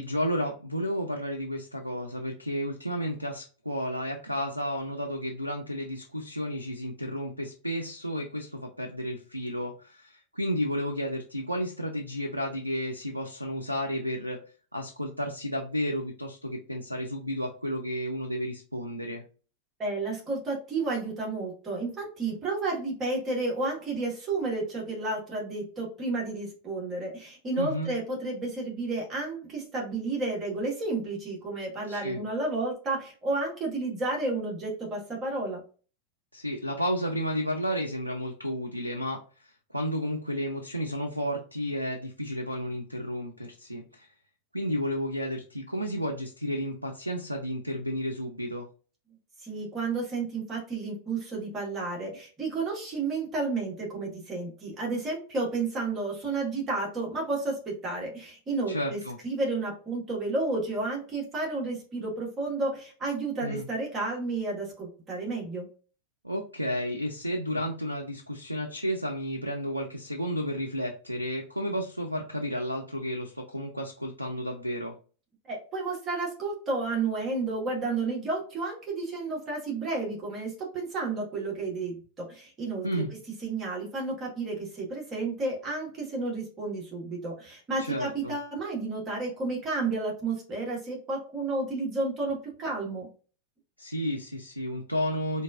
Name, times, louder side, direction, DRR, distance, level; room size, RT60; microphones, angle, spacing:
voice 1, 0.0-14.4 14.7-19.2 27.6-27.9 31.9-32.2 36.3-44.1 44.5-48.7 58.7-59.2 63.4-63.7 66.2-74.9 82.8-83.1 87.8-88.4 93.8-95.4, equal, 90° right, 4 dB, 0.4 m, -32 dB
voice 2, 19.8-35.6 49.4-65.6 75.5-82.9 83.4-93.1, right 3 dB, 25° right, -2 dB, 1.5 m, -31 dB
4.6 x 2.5 x 2.4 m, 0.38 s
figure-of-eight pair, 90°, 0 cm